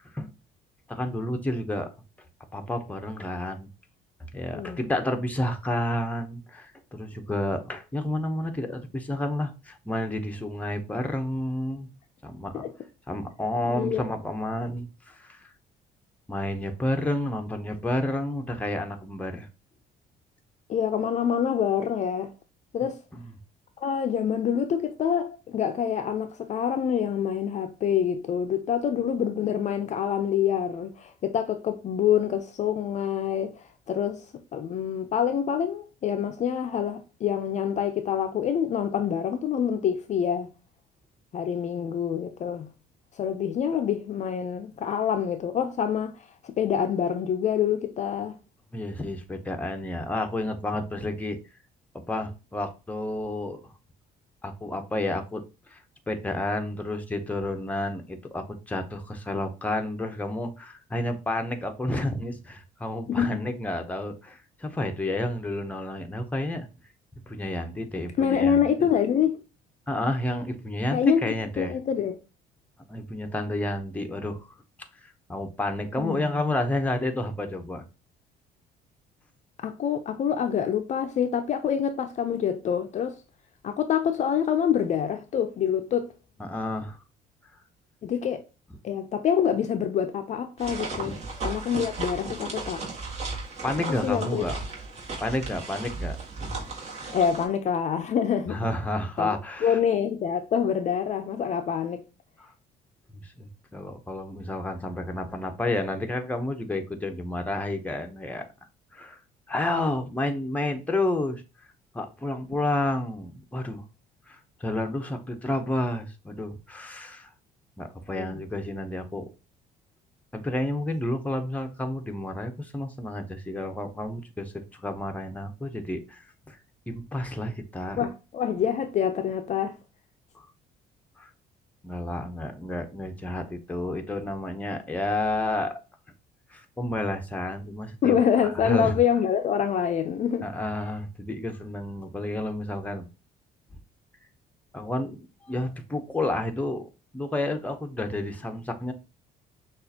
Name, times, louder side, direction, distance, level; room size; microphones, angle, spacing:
voice 1, 0.9-1.9 2.5-3.7 4.3-11.9 12.2-12.6 13.1-15.5 16.3-19.5 23.1-23.3 48.7-51.4 52.1-53.7 54.4-55.8 56.1-66.7 67.3-68.7 69.9-71.7 72.9-74.5 75.0-77.9 86.4-87.0 91.0-91.1 91.5-91.6 93.6-94.6 95.2-96.2 98.5-99.8 102.4-102.5 103.1-108.5 108.9-109.2 109.5-111.4 111.9-113.8 114.3-117.3 117.8-119.3 120.3-126.6 126.9-128.0 130.3-130.5 131.2-131.3 131.8-135.7 136.5-139.0 140.4-143.1 144.7-146.8 147.1-148.9, left 1 dB, 10° left, 0.7 m, -30 dB
voice 2, 13.7-14.0 20.7-22.3 22.7-23.0 23.8-34.2 34.5-40.5 41.3-42.7 43.2-48.4 63.1-63.4 68.2-69.4 70.9-71.2 71.6-72.1 76.0-76.5 79.6-83.2 83.6-86.1 88.0-88.4 88.8-91.2 91.4-92.8 93.9-94.4 97.1-98.6 99.2-102.0 118.1-118.3 128.0-129.8 138.0-140.5, left 8 dB, 45° left, 0.5 m, -26 dB
sound 1, 90.6-97.4, right 3 dB, 40° right, 1.5 m, -35 dB
6.1 x 2.5 x 2.8 m
cardioid pair, 110°, 17 cm